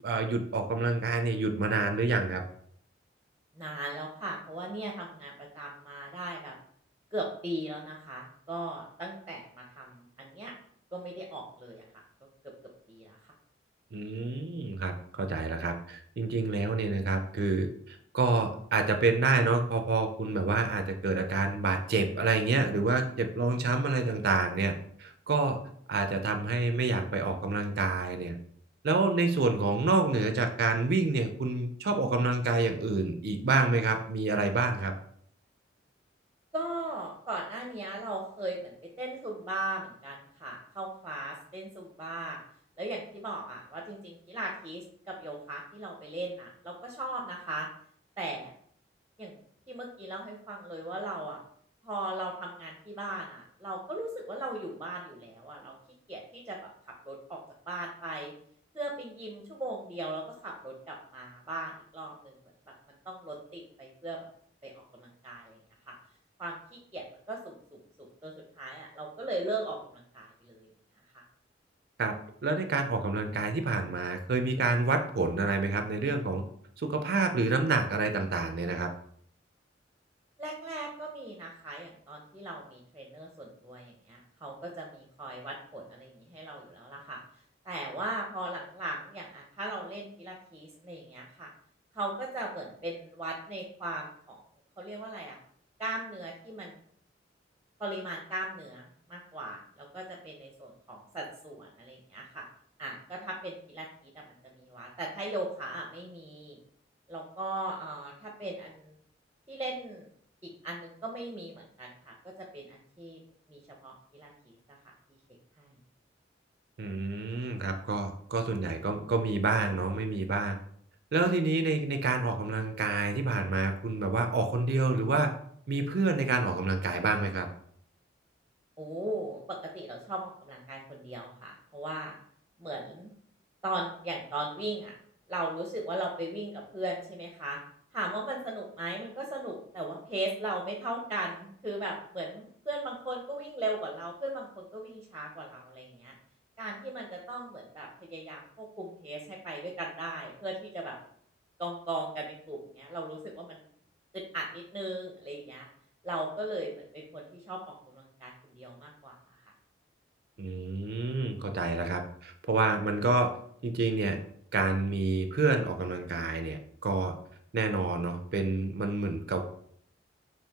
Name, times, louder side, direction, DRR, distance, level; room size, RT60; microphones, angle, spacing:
voice 1, 0.0-2.4 13.9-24.7 25.0-25.6 25.9-28.3 28.8-34.9 72.0-72.1 72.4-76.4 76.8-78.9 116.8-120.6 121.1-125.3 125.7-127.5 160.4-163.3 163.6-164.2 164.5-167.1 167.5-169.4, right 3 dB, 60° right, 7 dB, 0.4 m, -28 dB
voice 2, 3.5-6.5 7.1-10.5 10.9-11.8 12.9-13.3 36.5-42.4 42.8-47.7 48.2-48.5 49.2-49.4 49.7-51.4 51.8-55.7 56.1-58.3 58.7-62.3 63.1-64.3 64.6-65.6 65.9-66.0 66.4-70.7 71.1-71.2 80.4-87.2 87.6-91.5 91.9-94.4 94.8-95.4 95.8-96.8 97.8-102.5 102.8-103.9 104.1-106.6 107.1-108.9 109.5-110.1 110.6-112.1 112.5-113.2 113.5-114.8 115.6-115.7 128.8-132.2 132.6-133.1 133.6-134.9 135.3-137.6 137.9-146.1 146.6-151.0 151.6-153.7 154.1-155.7 156.0-159.2, right 1 dB, 15° right, 0 dB, 0.6 m, -38 dB
4.4 x 3.0 x 3.5 m, 0.63 s
head